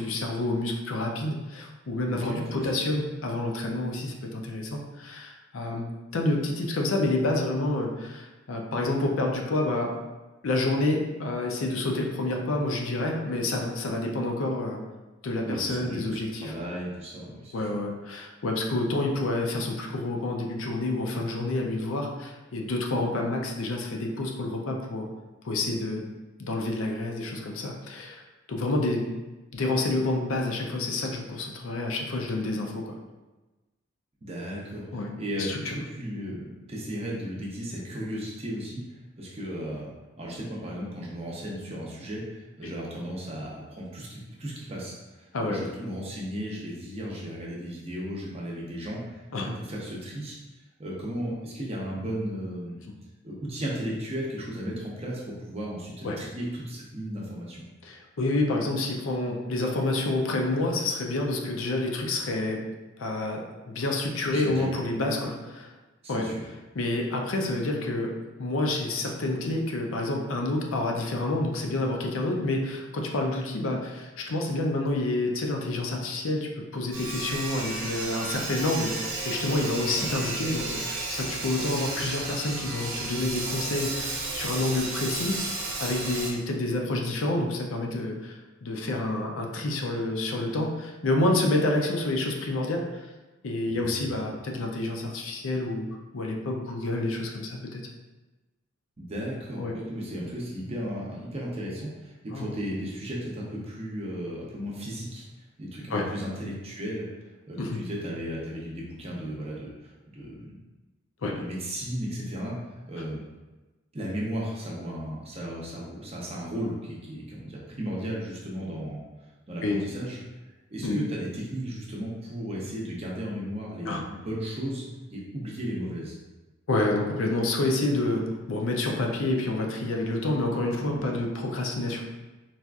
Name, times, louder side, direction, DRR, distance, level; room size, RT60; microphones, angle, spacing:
voice 1, 0.0-5.9 6.1-9.9 10.4-14.8 15.2-16.5 17.5-25.1 25.4-26.1 26.4-28.2 28.5-29.1 29.5-32.9 34.9-35.1 35.4-35.7 45.3-45.7 49.3-49.5 56.0-56.2 57.8-62.7 63.0-65.7 66.1-66.3 66.8-85.4 85.8-93.0 93.4-95.9 96.1-97.8 99.6-99.7 102.3-102.5 105.9-106.1 107.6-107.8 111.2-111.4 119.6-119.8 120.8-121.0 123.9-124.0 126.7-132.0, left 2 dB, 75° left, 1 dB, 0.5 m, -28 dB
voice 2, 2.1-2.7 15.4-17.7 34.2-34.9 35.2-39.9 40.2-50.4 50.8-52.8 53.2-57.6 64.3-64.7 66.0-66.4 79.9-80.1 93.7-94.1 99.0-107.1 107.5-110.5 111.3-112.6 112.9-113.2 113.9-119.0 119.5-120.2 120.7-126.1 130.8-131.1, equal, 30° right, -4 dB, 0.6 m, -35 dB
Sawing, 76.9-86.3, right 2 dB, 70° right, 0.7 m, -33 dB
4.0 x 2.4 x 2.3 m, 1.1 s
head